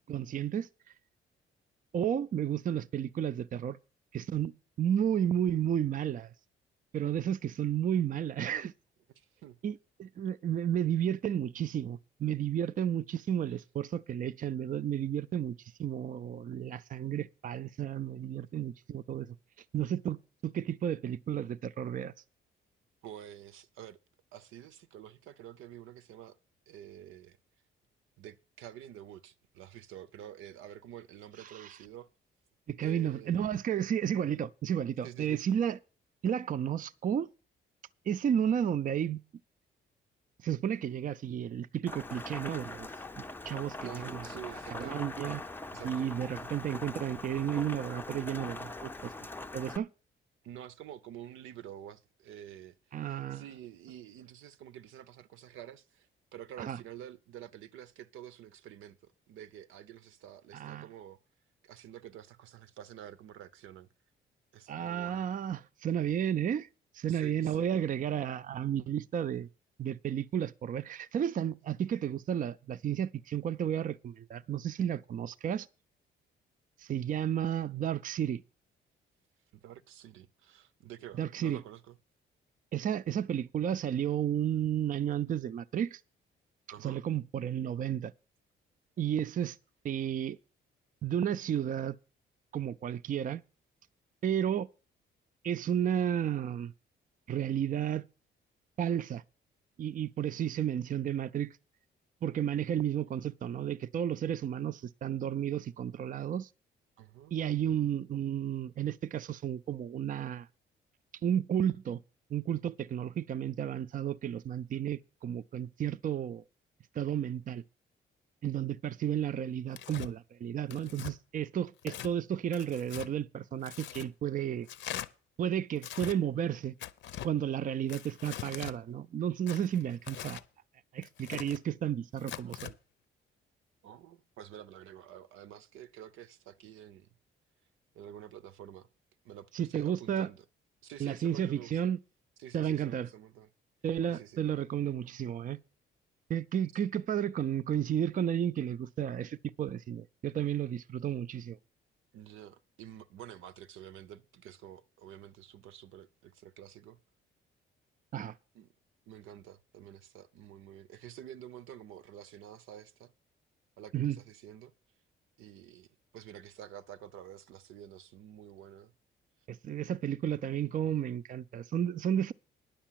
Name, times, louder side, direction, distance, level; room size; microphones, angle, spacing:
voice 1, 0.1-0.7 1.9-3.8 4.1-6.3 6.9-8.7 9.6-19.4 19.7-22.1 31.5-31.7 32.7-35.8 36.2-37.3 38.1-39.2 40.4-42.9 43.2-44.2 44.7-45.4 45.8-49.1 49.5-49.9 52.9-53.4 56.6-56.8 60.5-60.9 64.7-66.7 66.9-69.5 69.8-75.7 76.8-78.4 81.2-81.6 82.7-86.0 86.8-88.1 89.0-89.6 89.8-90.4 91.0-92.0 92.5-93.4 94.2-94.7 95.4-96.7 97.3-98.0 98.8-99.2 99.8-101.6 102.2-106.5 107.3-110.5 111.2-112.0 112.3-116.4 116.9-117.6 118.4-124.7 125.4-126.7 127.2-130.4 130.9-132.8 139.5-140.3 141.0-142.0 142.5-143.1 143.8-145.6 146.3-151.6 158.1-158.3 163.9-164.2 169.5-172.3, right 9 dB, 40° right, 0.5 m, -32 dB
voice 2, 9.1-9.6 23.0-24.0 24.3-26.4 26.7-27.4 28.2-32.1 32.8-33.3 35.0-35.4 43.8-45.0 45.7-46.1 50.4-61.2 61.6-63.9 64.5-65.3 67.1-67.7 79.5-82.0 86.7-87.0 107.0-107.4 133.8-137.1 137.9-138.9 139.2-140.4 140.8-141.8 142.4-143.5 144.1-144.4 146.8-146.9 152.1-157.0 158.5-158.7 159.1-163.1 163.8-164.7 165.4-165.9 166.1-168.9, right 11 dB, 85° right, 0.7 m, -49 dB
Rain, 41.9-49.8, left 2 dB, 10° left, 0.5 m, -42 dB
Tearing, 119.7-120.1 120.7-121.1 121.8-122.1 122.5-123.1 123.6-124.1 124.7-125.1 125.8-126.2 126.8-127.3 127.9-128.7 129.5-130.4 131.0-131.6 132.2-132.7, left 11 dB, 70° left, 0.7 m, -42 dB
10.0 x 6.9 x 7.4 m
cardioid pair, 90°, 20 cm